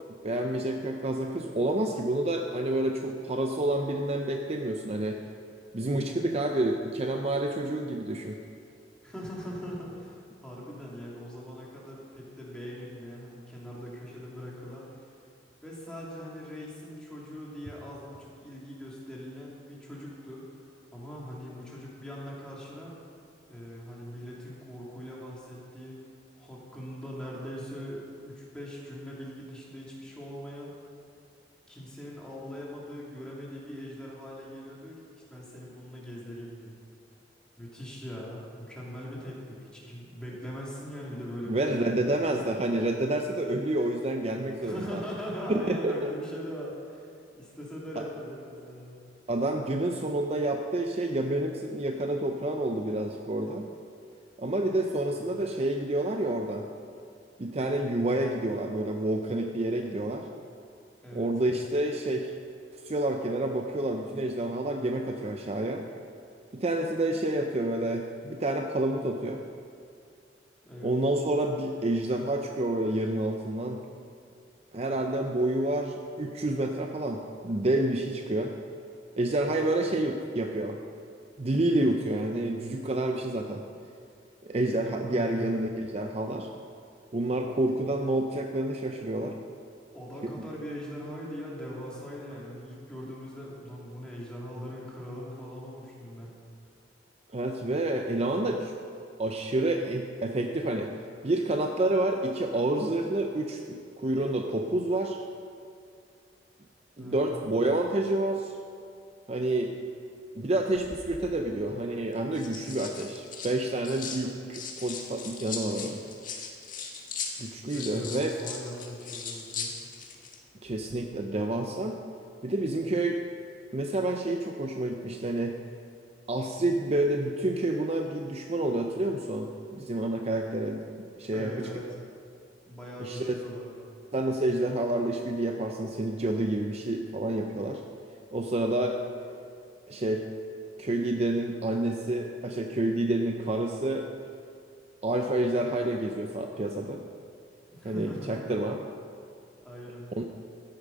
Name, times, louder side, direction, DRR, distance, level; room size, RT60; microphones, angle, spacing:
voice 1, 0.1-5.2 5.7-8.4 41.5-45.0 45.5-46.1 49.3-53.6 54.4-56.6 57.4-60.2 61.1-62.3 62.8-65.8 66.5-69.4 70.8-73.8 74.7-78.5 79.2-80.8 81.4-83.6 84.4-86.5 87.1-89.4 90.2-90.3 97.3-98.8 99.2-100.9 101.2-105.2 107.0-108.6 109.3-109.7 110.3-116.0 117.4-118.3 120.6-122.0 122.4-123.2 123.7-125.6 126.3-131.7 133.0-133.3 134.1-137.8 138.3-139.0 139.9-140.2 140.8-144.1 145.0-147.0 147.8-148.8 150.1-150.2, right 1 dB, 35° right, 4 dB, 0.6 m, -29 dB
voice 2, 9.0-15.0 15.6-22.9 23.5-26.0 26.3-30.7 31.7-36.7 37.6-42.1 44.6-49.0 55.0-55.4 61.0-61.3 70.6-70.9 85.1-85.5 89.9-96.3 107.0-107.4 117.7-119.7 131.3-131.9 132.6-133.9 147.7-148.6 149.6-150.1, equal, 5° left, -5 dB, 2.9 m, -41 dB
sound 1, 110.7-111.2 112.1-114.2 114.5-120.4 120.7-120.9, left 5 dB, 45° left, 1.6 m, -39 dB
13.5 x 10.5 x 5.4 m, 2.4 s
head